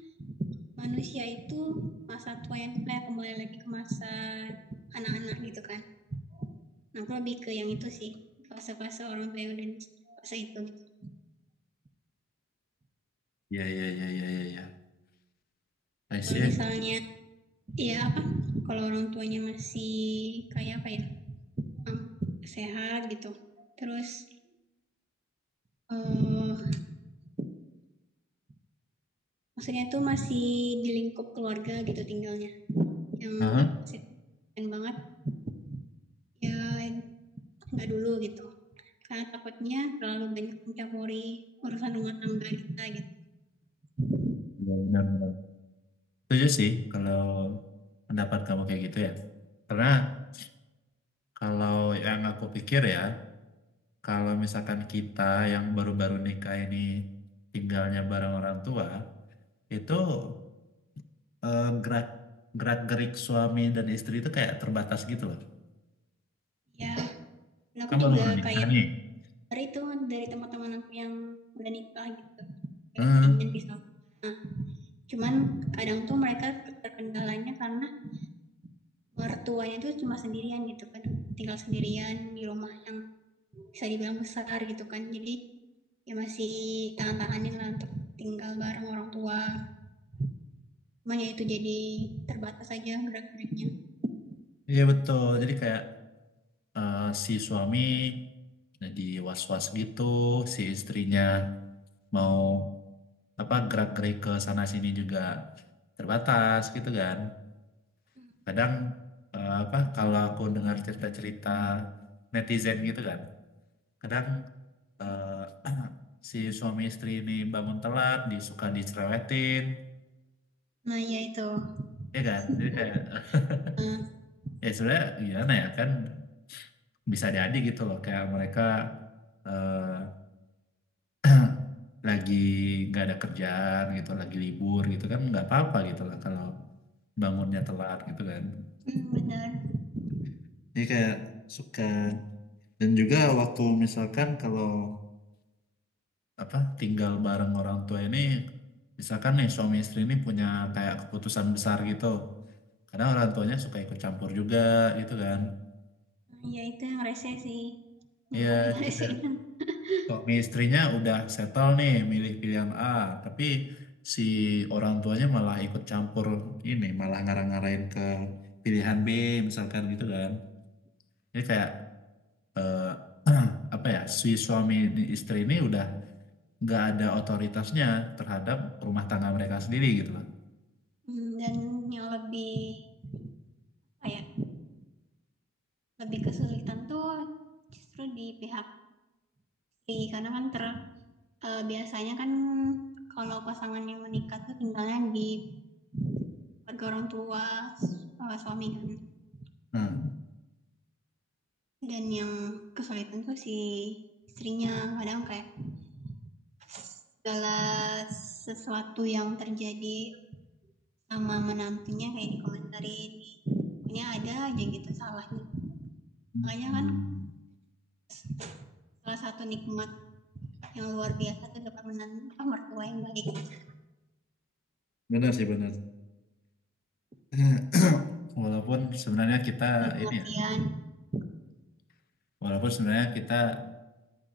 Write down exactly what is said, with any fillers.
manusia itu masa tua yang eh, kembali lagi ke masa anak-anak gitu kan. Nah aku lebih ke yang itu sih, fase-fase orang tua yang udah di fase itu gitu. Ya ya ya ya ya ya. Kalau misalnya ya apa, kalau orang tuanya masih kayak apa ya, um, sehat gitu, terus uh, maksudnya tuh masih di lingkup keluarga gitu tinggalnya, yang uh-huh. kasihan banget ya nggak dulu gitu, karena takutnya terlalu banyak mencampuri urusan rumah tangga kita gitu. Benar-benar setuju sih kalau pendapat kamu kayak gitu ya, karena kalau yang aku pikir ya, kalau misalkan kita yang baru-baru nikah ini tinggalnya bareng orang tua, itu uh, gerak gerak gerik suami dan istri itu kayak terbatas gitu loh. Ya, nah aku kan juga kayak nih. dari itu dari teman-teman aku yang udah nikah gitu, hmm. bisa. Nah, cuman kadang tuh mereka terkendalanya karena mertuanya tuh cuma sendirian gitu kan, tinggal sendirian di rumah yang bisa dibilang besar gitu kan, jadi ya masih tahan-tahanin lah untuk tinggal bareng orang tua. Cuman ya itu jadi terbatas aja gerak-geriknya. Iya betul, jadi kayak uh, si suami jadi was-was gitu, si istrinya mau apa gerak-gerik ke sana sini juga terbatas gitu kan. Kadang uh, apa kalau aku dengar cerita-cerita netizen gitu kan, kadang uh, si suami istri ini bangun telat, disuka dicerewetin. Nah ya itu. Iya kan, jadi kayak uh. ya sebenarnya gimana ya kan, bisa jadi gitu loh, kayak mereka uh, lagi nggak ada kerjaan gitu, lagi libur gitu kan, nggak apa-apa gitu lah kalau bangunnya telat gitu kan. Hmm, benar. Jadi kayak suka, dan juga waktu misalkan kalau apa tinggal bareng orang tua ini, misalkan nih suami istri ini punya kayak keputusan besar gitu, karena orang tuanya suka ikut campur juga gitu kan. Iya itu yang rese sih. Iya. Suami istrinya udah settle nih milih pilihan A, tapi si orang tuanya malah ikut campur ini, malah ngarang-ngarain ke pilihan B misalkan gitu kan. Jadi kayak uh, apa ya, si suami istri ini udah nggak ada otoritasnya terhadap rumah tangga mereka sendiri gitu loh. Dan yang lebih apa ya, lebih kesulitan tuh justru di pihak istri, karena kan ter uh, biasanya kan kalau pasangan yang menikah tuh tinggalnya di keluarga orang tua uh, suami kan. Hmm. Dan yang kesulitan tuh si istrinya, kadang kayak segala sesuatu yang terjadi sama menantunya kayak dikomentarin, pokoknya ada aja gitu salahnya. Makanya kan salah satu nikmat yang luar biasa tuh dapat menantu mertua yang baik. Benar sih, benar. Walaupun sebenarnya kita ini ya, walaupun sebenarnya kita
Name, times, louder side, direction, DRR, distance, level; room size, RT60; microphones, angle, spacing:
voice 1, 0.2-4.6 4.9-5.8 6.1-6.5 6.9-8.2 8.5-9.8 10.1-10.7 11.0-11.1 16.2-17.0 17.7-21.2 21.6-24.2 25.9-26.8 27.4-27.5 29.6-33.6 34.6-35.3 35.6-35.8 36.4-37.1 37.6-38.5 38.8-43.1 44.0-44.4 66.8-67.2 67.7-68.6 69.5-72.5 72.9-73.8 74.2-74.7 75.1-76.6 76.9-78.3 78.6-78.7 79.2-83.1 83.5-85.4 86.1-89.7 90.1-90.3 91.1-93.7 94.0-94.1 108.2-108.3 120.8-122.1 122.5-122.8 123.8-124.1 124.4-124.6 137.6-137.7 138.8-140.3 156.3-157.7 158.3-160.1 181.0-183.3 184.0-184.6 186.0-187.3 187.7-188.7 189.9-190.8 191.4-192.8 193.1-195.6 195.9-196.3 196.7-199.0 201.8-204.0 204.4-206.2 206.7-206.9 207.2-210.2 211.1-215.9 216.4-217.0 218.1-218.6 219.0-219.9 220.4-223.6 229.8-230.8 231.1-231.2, right 1 dB, 30° right, 9 dB, 0.5 m, -34 dB
voice 2, 13.5-14.7 16.1-16.5 33.4-33.7 44.6-45.3 46.3-47.6 48.1-49.2 49.7-50.1 50.3-50.5 51.4-53.2 54.0-57.1 57.5-59.0 59.7-60.4 61.4-62.1 62.5-65.4 67.9-68.9 73.0-73.4 94.7-95.9 96.7-98.3 98.8-101.5 102.1-102.7 103.4-105.4 106.0-107.3 108.5-109.0 109.3-111.9 112.3-113.3 114.0-114.5 115.0-115.9 116.2-119.8 122.1-123.8 124.6-126.2 126.5-126.7 127.1-128.9 129.4-130.1 131.2-131.6 132.0-136.7 137.2-138.7 140.7-142.3 142.8-145.0 146.4-148.5 149.0-152.3 152.9-155.5 158.3-159.1 160.1-163.8 164.0-168.4 168.6-170.4 171.3-171.7 172.6-173.0 173.3-176.0 176.6-180.3 199.7-200.1 216.3-217.3 225.1-225.8 227.3-230.2 232.4-233.7, left 3 dB, 45° left, 11 dB, 0.4 m, -28 dB
14.0 x 10.5 x 2.5 m, 1.1 s
head